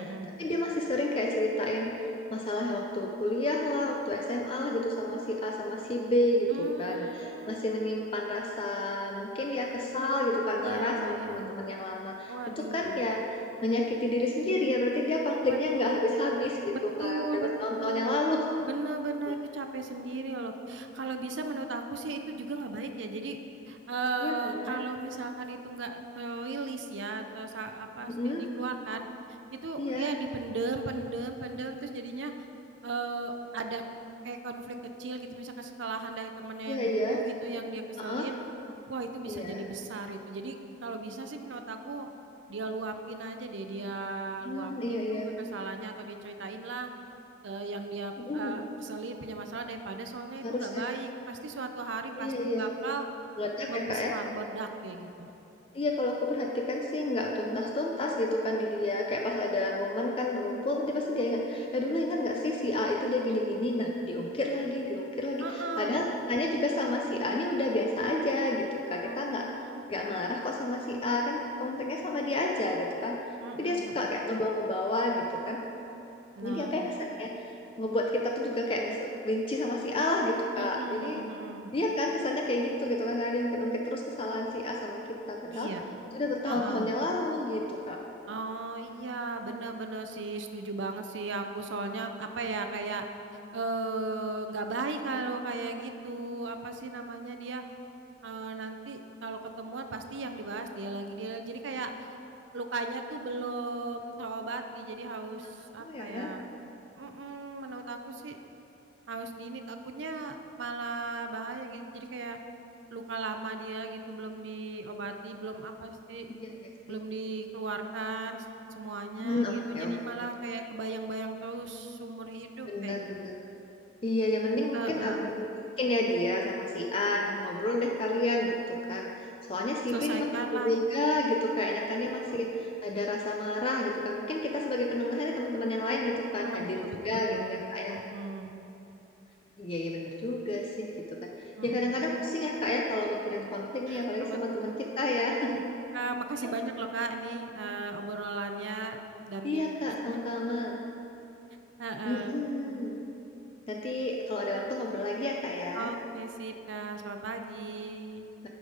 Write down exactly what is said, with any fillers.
Tapi dia masih sering kayak ceritain masalahnya waktu kuliah lah, waktu S M A lah gitu sama si A sama si B gitu kan. Mmm. Masih menyimpan rasa mungkin ya kesal gitu kan, marah sama Iya. teman-teman yang lama. Itu kan Waduh. ya menyakiti diri sendiri ya, berarti dia konfliknya nggak habis-habis gitu kan, udah Betul. bertahun-tahun yang lalu. Bener bener, itu capek sendiri loh. Kalau bisa menurut aku sih itu juga nggak baik ya. Jadi, Iya eee, kan? kalau misalkan itu nggak ke-release ya, atau sa apa sih, Mhm. dikeluarkan, itu dia Iya. dipendem pendem pendem, terus jadinya, eee, ada kayak konflik kecil gitu, misalkan kesalahan dari temennya Iya yang iya. dulu gitu, yang dia Heeh. keselin, wah itu bisa jadi Iya. besar itu. Jadi kalau bisa sih menurut aku, dia luapin aja deh, dia Mmm, luapin iya iya. kesalahannya atau diceritain lah, eee, yang dia, eee, Mhm. keselin, punya masalah daripada soalnya itu nggak Harusnya. baik, pasti suatu hari Iya pasti iya. bakal Meledak ya, Kak, ya? membesar, meledak kayak gitu. Iya, kalau aku perhatikan sih nggak tuntas-tuntas gitu kan di dia, kayak pas ada momen kan ngumpul nanti pasti dia ingat, "Eh, dulu ingat nggak sih si A itu dia gini-gini?" Nah, diukir lagi diukir lagi, Heeh. padahal tanya juga sama si A-nya udah biasa aja gitu kan, kita nggak nggak marah kok sama si A, kan konteksnya sama dia aja gitu kan. Tapi dia suka Mhm. kayak ngebawa-ngebawa gitu kan. Jadi apa ya, Nah. kesannya ngebuat kita tuh juga kayak benci sama si A gitu, Kak. Jadi Mhm mhm. iya kan kesannya kayak gitu gitu kan, ada yang ngungkit terus kesalahan si A sama kita, padahal Iya. itu udah bertahun-tahun yang Heeh. lalu gitu, Kak. Oh, iya, bener bener sih, setuju banget sih aku, soalnya apa ya, kayak, eee, nggak baik kalau kayak gitu, apa sih namanya, dia, eee, nanti kalau ketemuan pasti yang dibahas dia lagi dia lagi, jadi kayak lukanya tuh belum terobati, jadi harus Oh, apa ya ya, kan? mhm, menurut aku sih harus di ini, takutnya malah bahaya gitu, jadi kayak luka lama dia gitu belum diobati, belum apa sih, Iya iya belum sih. dikeluarkan semuanya Mmm, gitu, oke jadi malah oke. kayak kebayang-bayang terus seumur hidup Bener kayak gitu. bener. Iya, yang mending mungkin aku Heeh. tunjukin ya dia sama si A, ngobrol deh kalian gitu kan. Soalnya si B juga masih Selesaikanlah. curiga gitu, kayaknya kan dia masih ada rasa marah gitu kan. Mungkin kita sebagai pendengar nih teman-teman yang lain gitu kan, hadir juga gitu kan, Kak, ya. Mhm. Iya iya bener juga sih gitu kan. Ya kadang-kadang Mhm. pusing ya, Kak, ya kalau mikirin konflik nih apalagi sama teman kita ya. Kak, makasih banyak loh, Kak, nih, eee, obrolannya dan Iya, Kak, tipsnya. sama-sama. Heeh. Mhm. Nanti kalau ada waktu ngobrol lagi ya, Kak, ya. Oke sip, Kak, selamat pagi.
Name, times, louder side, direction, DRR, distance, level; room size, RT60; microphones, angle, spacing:
voice 1, 0.4-13.2 13.6-18.6 24.2-24.9 28.1-28.4 29.8-30.1 36.7-37.2 38.0-38.3 39.3-39.6 44.4-45.3 48.3-48.5 50.4-50.8 52.2-52.7 53.4-54.1 55.7-69.5 69.9-73.2 73.6-75.6 76.4-77.5 77.8-81.2 81.7-85.0 85.3-85.7 86.1-88.0 105.8-106.3 116.4-116.5 116.9-117.0 119.2-119.9 122.7-123.3 124.0-125.1 125.4-125.5 125.8-130.3 130.6-137.9 139.6-145.5 146.4-146.5 149.4-150.8 152.1-153.0 153.7-155.9, left 1 dB, 30° left, 0 dB, 0.4 m, -30 dB
voice 2, 6.5-7.6 10.6-11.5 12.3-13.0 15.4-17.5 17.8-18.2 18.7-23.4 23.7-29.1 29.6-32.3 32.8-33.8 34.2-38.4 38.9-40.6 40.8-42.1 42.5-46.9 47.4-53.1 53.7-55.3 65.4-66.1 69.0-69.8 73.4-74.1 76.4-76.9 80.6-81.7 85.5-85.8 86.4-86.9 88.3-93.1 93.5-97.6 98.2-102.2 102.5-106.5 107.0-108.4 109.1-112.4 112.9-116.3 116.9-118.5 118.7-123.1 124.7-125.4 129.9-130.8 132.2-132.5 136.4-138.6 141.6-141.9 143.9-144.7 145.5-145.6 145.9-149.0 149.3-149.6 150.1-150.2 151.8-152.5 155.7-158.3, right 3 dB, 75° right, 6 dB, 0.5 m, -37 dB
10.0 x 4.0 x 4.8 m, 2.9 s
head